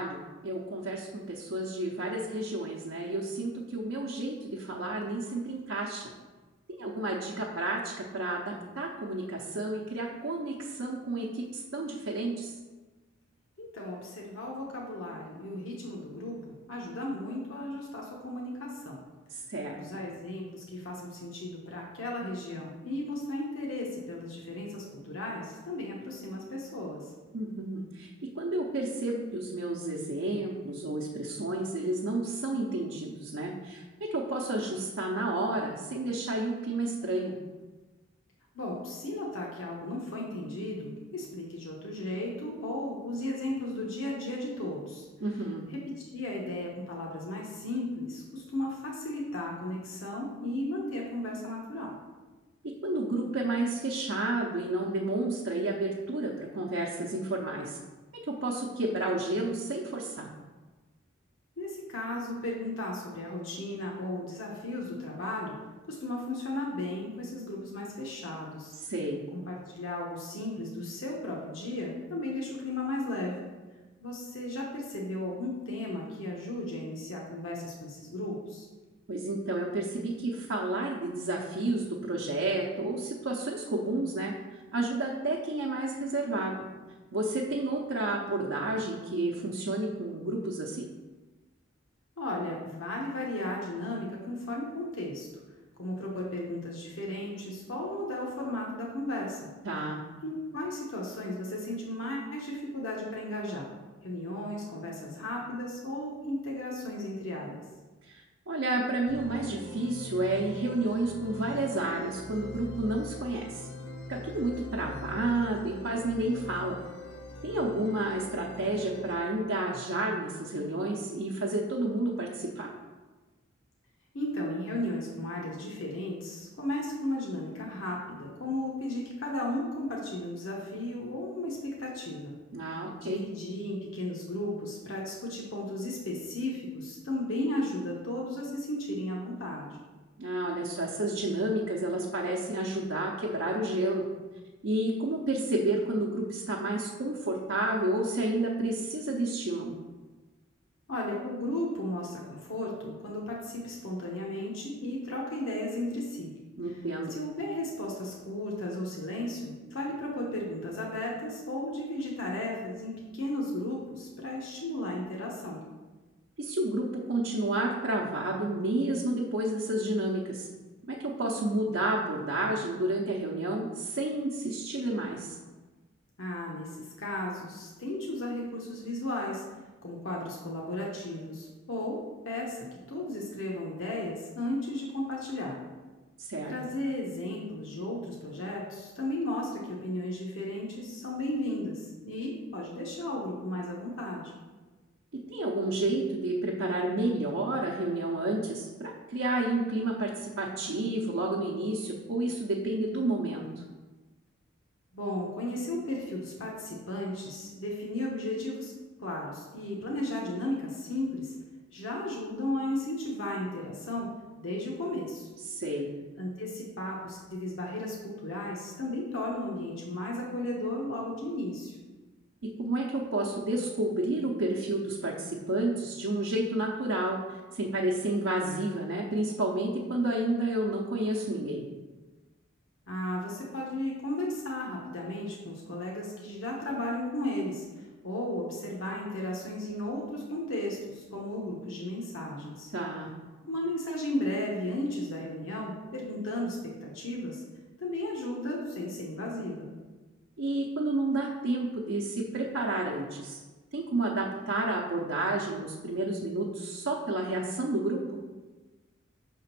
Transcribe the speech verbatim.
Eu converso com pessoas de várias regiões, né? E eu sinto que o meu jeito de falar nem sempre encaixa. Tem alguma dica prática para adaptar a comunicação e criar conexão com equipes tão diferentes? Então, observar o vocabulário e o ritmo do grupo ajuda muito a ajustar sua comunicação. Certo. Usar exemplos que façam sentido para aquela região e mostrar interesse pelas diferenças culturais também aproxima as pessoas. Uhum. E quando eu percebo que os meus exemplos ou expressões, eles não são entendidos, né? Como é que eu posso ajustar na hora sem deixar aí um clima estranho? Bom, se notar que algo não foi entendido, explique de outro jeito ou use exemplos do dia a dia de todos. Uhum. Repetir a ideia com palavras mais simples costuma facilitar a conexão e manter a conversa natural. E quando o grupo é mais fechado e não demonstra aí abertura para conversas informais, como é que eu posso quebrar o gelo sem forçar? Nesse caso, perguntar sobre a rotina ou desafios do trabalho costuma funcionar bem com esses grupos mais fechados. Sei. Compartilhar algo simples do seu próprio dia também deixa o clima mais leve. Você já percebeu algum tema que ajude a iniciar conversas com esses grupos? Pois então, eu percebi que falar de desafios do projeto ou situações comuns, né, ajuda até quem é mais reservado. Você tem outra abordagem que funcione com grupos assim? Olha, vale variar a dinâmica conforme o contexto, como propor perguntas diferentes ou mudar o formato da conversa. Tá. Em quais situações você sente mais dificuldade para engajar? Reuniões, conversas rápidas ou integrações entre áreas? Olha, para mim o mais difícil é em reuniões com várias áreas, quando o grupo não se conhece. Fica tudo muito travado e quase ninguém fala. Tem alguma estratégia para engajar nessas reuniões e fazer todo mundo participar? Então, em reuniões com áreas diferentes, comece com uma dinâmica rápida, como pedir que cada um compartilhe um desafio ou uma expectativa. Ah, ok. Dividir em pequenos grupos para discutir pontos específicos também ajuda todos a se sentirem à vontade. Ah, olha só, essas dinâmicas elas parecem ajudar a quebrar o gelo. E como perceber quando o grupo está mais confortável ou se ainda precisa de estímulo? Olha, o grupo mostra conforto quando participa espontaneamente e troca ideias entre si. Entendo. Se houver respostas curtas ou silêncio, vale propor perguntas abertas ou dividir tarefas em pequenos grupos para estimular a interação. E se o grupo continuar travado mesmo depois dessas dinâmicas? Como é que eu posso mudar a abordagem durante a reunião sem insistir demais? Ah, nesses casos, tente usar recursos visuais, como quadros colaborativos, ou peça que todos escrevam ideias antes de compartilhar. Certo. Trazer exemplos de outros projetos também mostra que opiniões diferentes são bem-vindas e pode deixar o grupo mais à vontade. E tem algum jeito de preparar melhor a reunião antes para criar aí um clima participativo logo no início, ou isso depende do momento? Bom, conhecer o perfil dos participantes, definir objetivos claros e planejar dinâmicas simples já ajudam a incentivar a interação desde o começo. Sei. Antecipar possíveis barreiras culturais também torna o ambiente mais acolhedor logo de início. E como é que eu posso descobrir o perfil dos participantes de um jeito natural, sem parecer invasiva, né? Principalmente quando ainda eu não conheço ninguém. Ah, você pode conversar rapidamente com os colegas que já trabalham com eles, ou observar interações em outros contextos, como grupos de mensagens. Tá. Uma mensagem breve antes da reunião, perguntando expectativas, também ajuda sem ser invasiva. E quando não dá tempo de se preparar antes, tem como adaptar a abordagem nos primeiros minutos só pela reação do grupo?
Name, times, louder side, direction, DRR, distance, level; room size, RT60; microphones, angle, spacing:
voice 1, 0.0-6.1 6.8-12.5 19.3-19.8 27.3-37.3 45.2-45.7 52.6-57.8 58.1-60.3 68.7-69.2 79.1-86.5 87.1-90.9 99.6-100.0 108.0-113.7 114.1-116.8 117.4-122.7 132.5-133.2 140.2-144.0 144.6-149.7 156.6-157.2 166.4-170.5 170.9-175.4 186.2-186.5 195.1-203.6 215.4-215.9 222.4-231.6 242.7-243.1 250.4-253.4 253.7-258.2, right 2 dB, 75° right, -2 dB, 0.7 m, -31 dB
voice 2, 13.6-19.0 19.8-27.0 38.5-45.1 45.7-52.0 61.6-65.5 65.9-68.7 69.3-73.4 74.0-78.7 92.2-95.3 95.8-99.4 100.2-103.7 104.0-107.6 124.1-132.3 133.0-139.8 150.9-156.3 156.7-156.8 157.1-165.6 176.2-179.4 179.8-182.0 182.2-185.6 186.4-194.3 204.9-208.7 209.0-211.3 211.7-214.1 214.4-215.3 216.2-221.7 232.9-242.7 243.4-247.4 247.8-249.7, left 1 dB, 80° left, -2 dB, 1.0 m, -35 dB
sound 1, 109.1-119.2, left 2 dB, 60° left, 0.9 m, -43 dB
5.9 x 3.7 x 5.9 m, 1.2 s
head